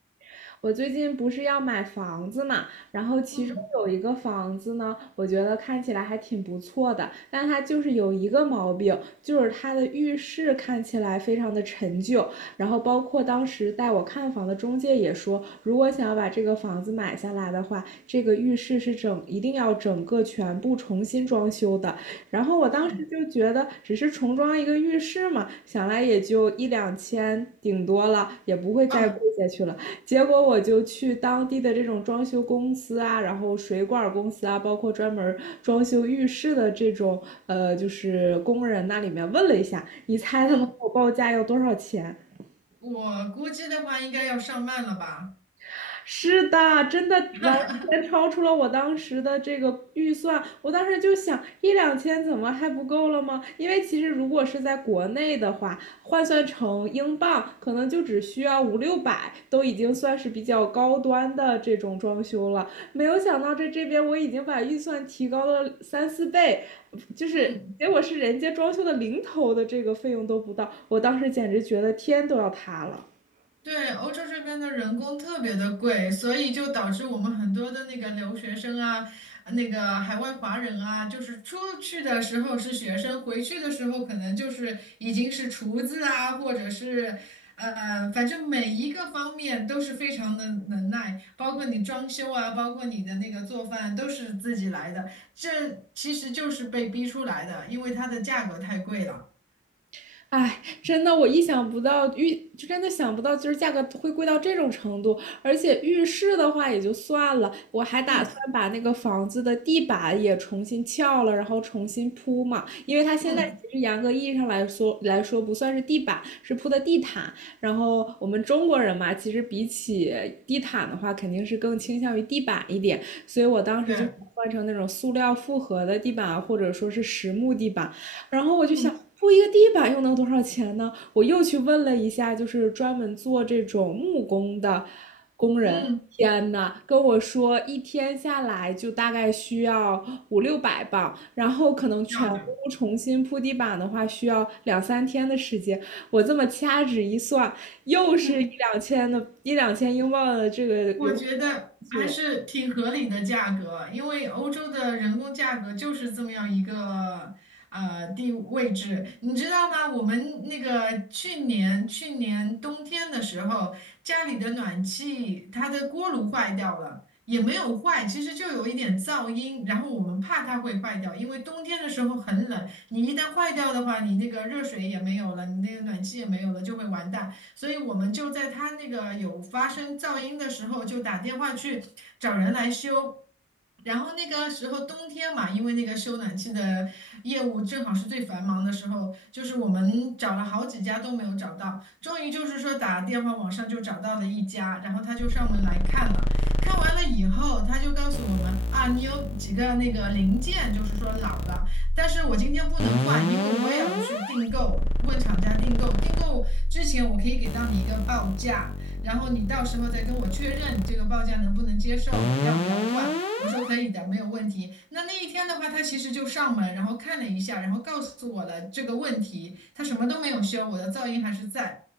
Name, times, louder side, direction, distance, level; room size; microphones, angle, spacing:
voice 1, 0.3-42.2 45.6-73.0 99.9-124.1 124.4-128.9 129.2-135.9 136.2-151.2 151.9-152.1, right 4 dB, 40° right, 0.3 m, -24 dB
voice 2, 3.3-3.6 22.8-23.0 28.9-29.1 40.5-40.6 42.8-45.3 47.4-47.8 67.3-67.6 73.6-99.2 108.1-108.2 113.2-113.4 123.9-124.1 128.7-128.9 135.6-136.0 142.1-142.5 148.2-148.5 151.0-151.6 151.9-167.0 167.3-183.1 183.8-221.7, right 2 dB, 75° right, 2.3 m, -29 dB
sound 1, 195.2-213.8, left 1 dB, 30° left, 0.5 m, -25 dB
7.7 x 5.6 x 2.2 m
head